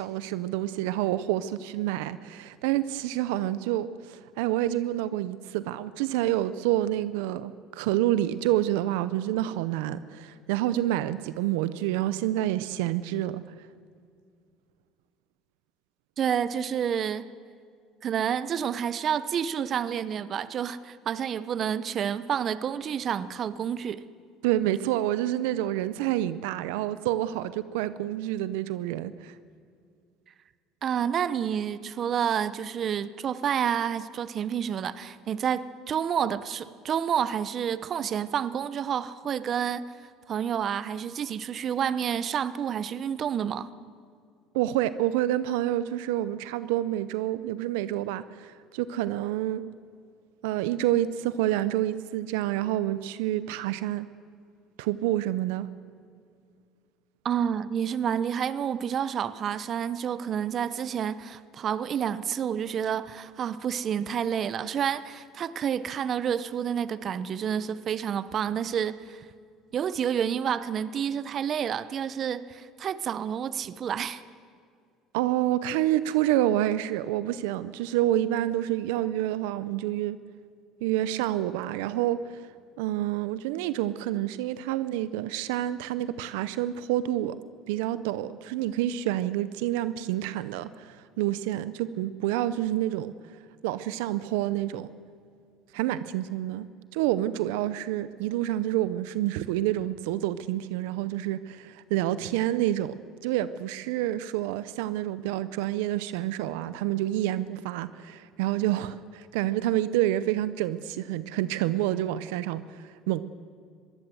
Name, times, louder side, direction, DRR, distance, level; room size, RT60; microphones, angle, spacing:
voice 1, 0.0-13.4 24.4-29.4 44.5-49.6 50.4-54.1 54.8-55.7 75.1-80.2 80.8-82.4 82.8-87.4 87.7-93.1 93.6-94.9 95.7-103.0 103.2-113.2, right 13 dB, 85° right, 15 dB, 0.6 m, -28 dB
voice 2, 16.2-17.3 18.0-24.0 30.8-39.8 40.3-43.7 57.2-69.2 69.7-74.2, right 8 dB, 45° right, 16 dB, 0.8 m, -29 dB
21.5 x 16.0 x 7.8 m, 2.2 s
supercardioid pair, 95°, 0 cm